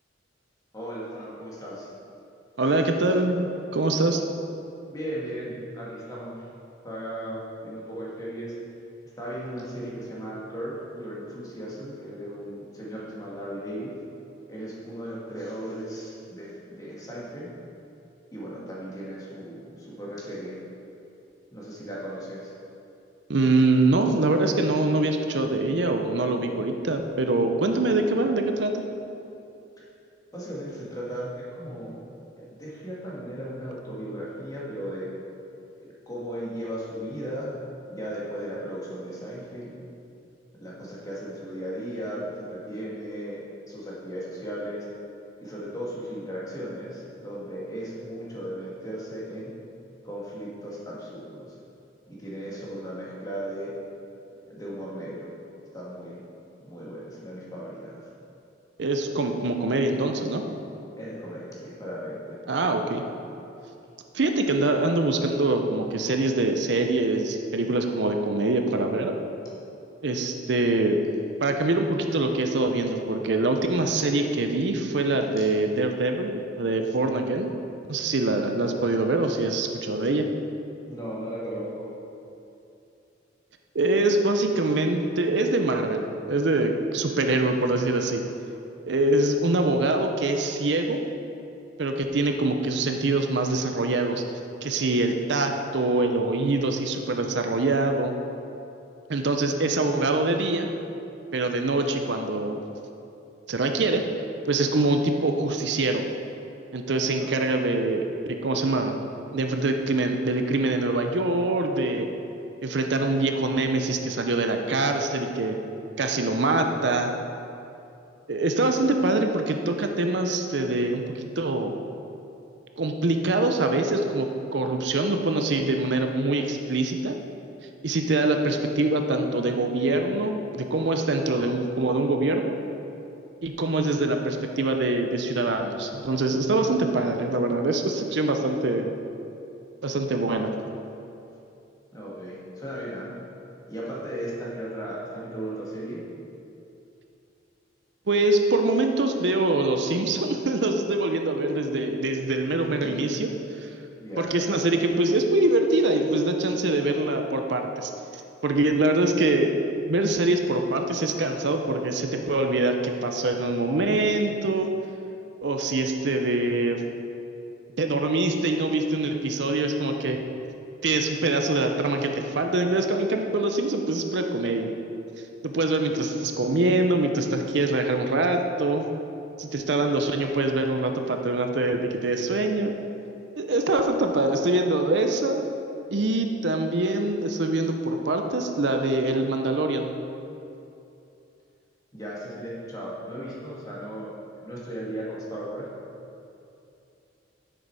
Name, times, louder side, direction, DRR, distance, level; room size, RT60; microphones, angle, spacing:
voice 1, 0.7-1.9 4.9-6.4 6.8-8.5 9.2-13.9 14.5-17.5 18.3-20.6 21.5-22.5 30.3-32.0 32.4-35.1 35.8-37.6 37.9-39.7 40.6-44.9 45.4-49.5 50.0-51.5 52.1-53.7 54.5-55.3 55.7-56.2 56.6-58.0 61.0-62.4 80.9-81.9 107.0-107.3 141.9-143.1 143.7-146.0 152.7-153.0 154.0-154.4 191.9-194.1 194.4-195.7, equal, 20° left, -6 dB, 2.1 m, -36 dB
voice 2, 2.6-3.5 3.7-4.2 23.3-28.8 58.8-60.4 62.5-63.0 64.1-69.2 70.0-71.0 71.4-77.5 77.9-80.3 83.7-88.2 88.9-91.0 91.8-94.2 94.6-98.1 99.1-100.7 101.3-102.6 103.5-104.0 104.5-106.0 106.7-108.9 109.3-112.1 112.6-115.6 116.0-117.1 118.3-121.7 122.8-127.2 127.8-132.5 133.4-138.9 139.8-140.5 148.1-153.3 153.6-153.7 154.2-157.9 158.4-159.6 159.9-164.7 165.4-166.8 167.8-170.2 170.8-174.7 175.4-178.8 179.4-182.8 183.4-185.4 185.9-189.9, right 2 dB, 70° right, 5 dB, 0.7 m, -24 dB
9.8 x 7.9 x 4.8 m, 2.7 s
head